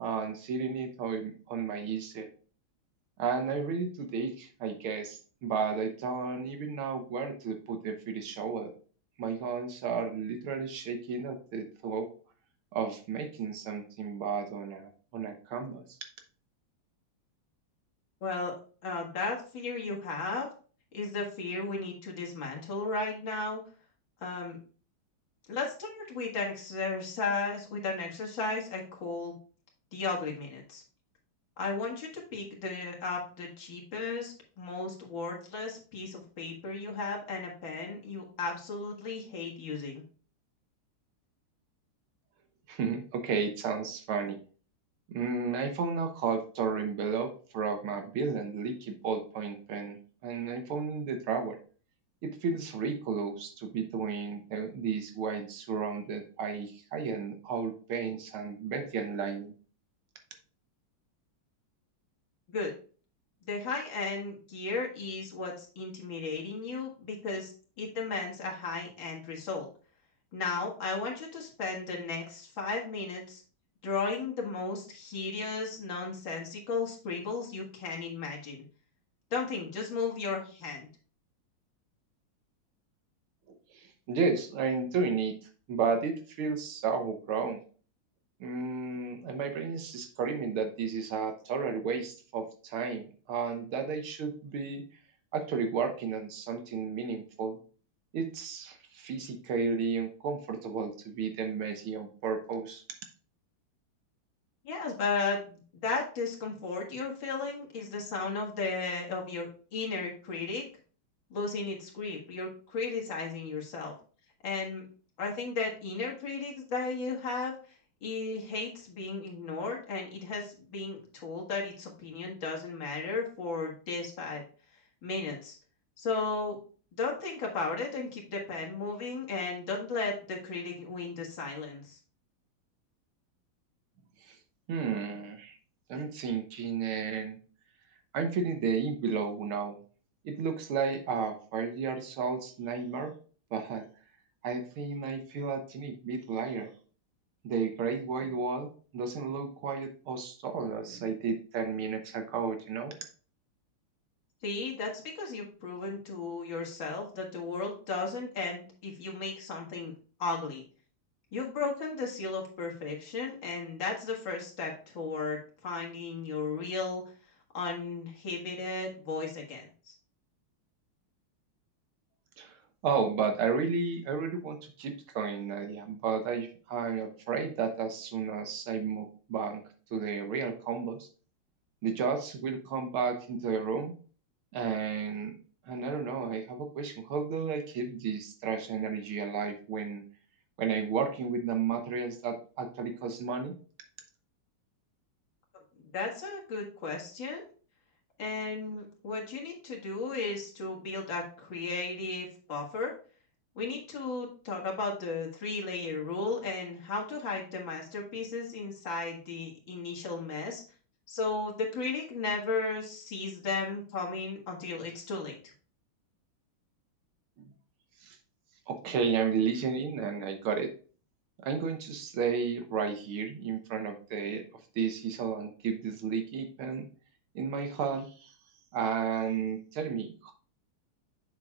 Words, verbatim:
and sitting it on, on my easel. And I ready to dig, I guess, but I don't even know where to put the first shovel. My hands are literally shaking at the thought of making something bad on a on a canvas. Well, uh, that fear you have is the fear we need to dismantle right now. Um, let's start with an exercise with an exercise I call the ugly minutes. I want you to pick the up the cheapest, most worthless piece of paper you have and a pen you absolutely hate using. Okay, it sounds funny. Mm, I found a half-torn envelope from a villain leaky ballpoint pen, and I found it in the drawer. It feels ridiculous to be doing uh, this while surrounded by high-end old paints and Venetian lining. Good. The high end gear is what's intimidating you because it demands a high end result. Now, I want you to spend the next five minutes drawing the most hideous, nonsensical scribbles you can imagine. Don't think, just move your hand. Yes, I'm doing it, but it feels so wrong. Mm, and my brain is screaming that this is a total waste of time and that I should be actually working on something meaningful. It's physically uncomfortable to be the messy on purpose. Yes, but that discomfort you're feeling is the sound of the of your inner critic losing its grip. You're criticizing yourself. And I think that inner critics that you have, it hates being ignored and it has been told that its opinion doesn't matter for this five minutes. So don't think about it and keep the pen moving and don't let the critic win the silence. Hmm, I'm thinking and I'm feeling the envelope now. It looks like a five years old nightmare, but I think I feel a teeny bit lighter. The Great White Wall doesn't look quite as tall as I did ten minutes ago, you know? See, that's because you've proven to yourself that the world doesn't end if you make something ugly. You've broken the seal of perfection, and that's the first step toward finding your real, uninhibited voice again. Oh, but I really, I really want to keep going, Nadia. But I, I'm afraid that as soon as I move back to the real combos, the judge will come back into the room, and and I don't know. I have a question. How do I keep this trash energy alive when when I'm working with the materials that actually cost money? That's a good question. And what you need to do is to build a creative buffer. We need to talk about the three layer rule and how to hide the masterpieces inside the initial mess so the critic never sees them coming until it's too late. Okay, I'm listening, and I got it. I'm going to stay right here in front of the of this easel and keep this leaky pen in my hand and tell me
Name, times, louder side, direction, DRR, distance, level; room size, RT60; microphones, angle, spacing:
voice 1, 0.0-2.3 3.2-8.7 9.2-12.1 12.7-15.8 42.7-44.4 45.1-50.0 50.2-51.6 52.2-59.5 83.5-85.3 85.7-87.6 88.4-94.8 95.3-97.6 98.1-102.8 134.3-134.4 134.7-135.6 135.9-137.4 138.1-139.8 140.2-143.1 143.5-143.8 144.4-146.7 147.4-153.0 172.4-179.6 179.9-181.1 181.8-183.9 184.5-185.4 185.7-190.0 190.6-193.5 217.4-217.5 218.0-218.2 218.7-220.7 221.4-224.4 224.8-226.9 227.4-228.3 228.7-230.3, right 5 dB, 75° right, 6 dB, 1.9 m, -33 dB
voice 2, 18.2-18.6 18.8-20.5 20.9-23.6 24.2-24.6 25.5-29.4 29.9-30.8 31.6-40.0 62.5-62.7 63.4-67.5 67.8-69.7 70.3-73.4 73.8-78.6 79.3-80.9 104.6-110.7 111.3-113.9 114.4-114.8 115.2-117.5 118.0-124.4 125.0-125.6 126.0-126.6 126.9-132.0 154.4-159.9 160.2-160.6 161.3-167.0 167.5-169.9 195.9-197.4 198.2-202.9 203.6-210.6 211.1-215.4, left 4 dB, 60° left, -1 dB, 2.3 m, -35 dB
7.5 x 6.4 x 2.4 m, 0.39 s
omnidirectional pair, 2.4 m